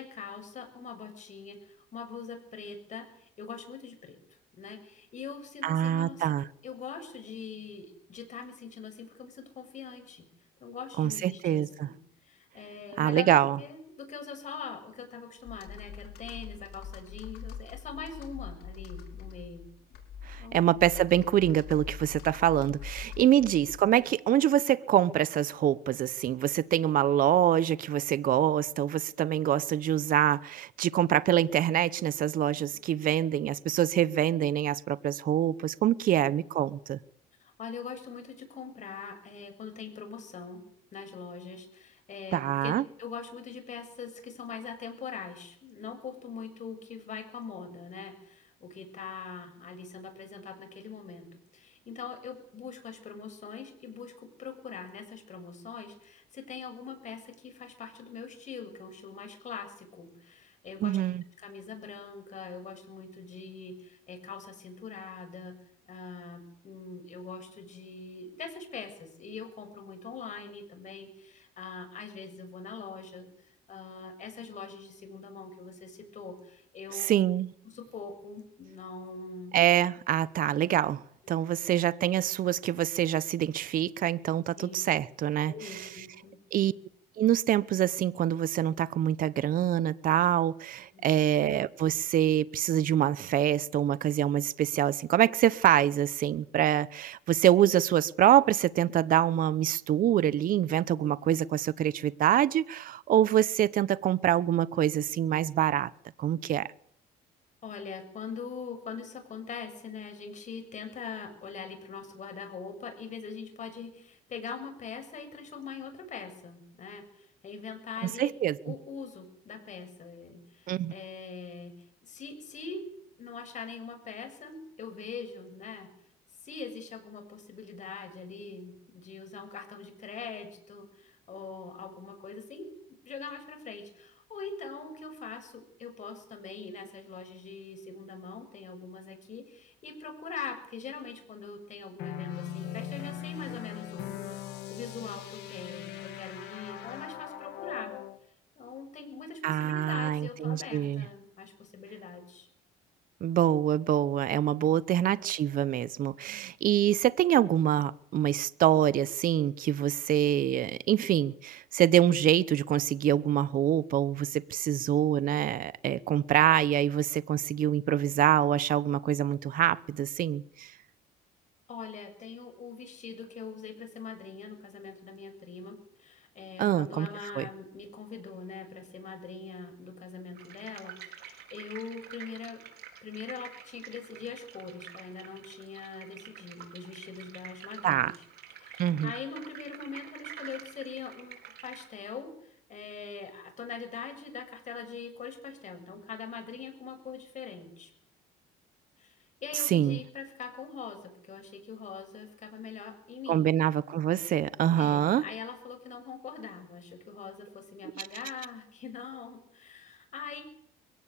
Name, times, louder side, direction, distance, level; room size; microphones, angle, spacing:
voice 1, 0.0-4.2 4.6-6.3 6.6-10.3 10.6-11.9 12.3-19.6 20.4-20.7 23.1-23.3 32.9-33.1 36.0-36.2 37.4-40.6 40.9-61.0 61.4-65.6 65.9-77.2 77.6-79.5 81.2-81.6 84.6-84.8 85.5-86.4 90.9-91.1 107.6-118.3 118.7-121.7 122.0-122.9 123.2-125.9 126.4-132.7 133.1-148.0 148.6-152.5 171.7-182.6 183.0-188.2 188.6-197.9 199.0-199.2 199.4-203.5 204.8-210.4, left 5 dB, 45° left, 7.2 m, -43 dB
voice 2, 5.6-6.4 11.0-11.9 13.0-13.6 20.2-37.0 42.3-42.8 60.8-61.2 77.0-77.5 79.5-81.0 81.3-85.9 86.5-86.7 87.2-105.9 106.2-106.7 118.0-118.7 120.7-120.9 149.4-151.0 153.2-170.7 176.6-177.1 177.3-177.5 187.8-188.1 188.8-189.1 199.5-200.0 203.3-205.2 208.0-208.1, right 11 dB, 55° right, 0.8 m, -25 dB
Computer keyboard, 15.4-24.0, left 7 dB, 70° left, 4.8 m, -44 dB
sound 1, 142.0-148.2, left 11 dB, 90° left, 2.5 m, -40 dB
sound 2, 180.3-191.9, right 10 dB, 70° right, 4.5 m, -48 dB
22.5 x 17.5 x 8.4 m
cardioid pair, 110°, 17 cm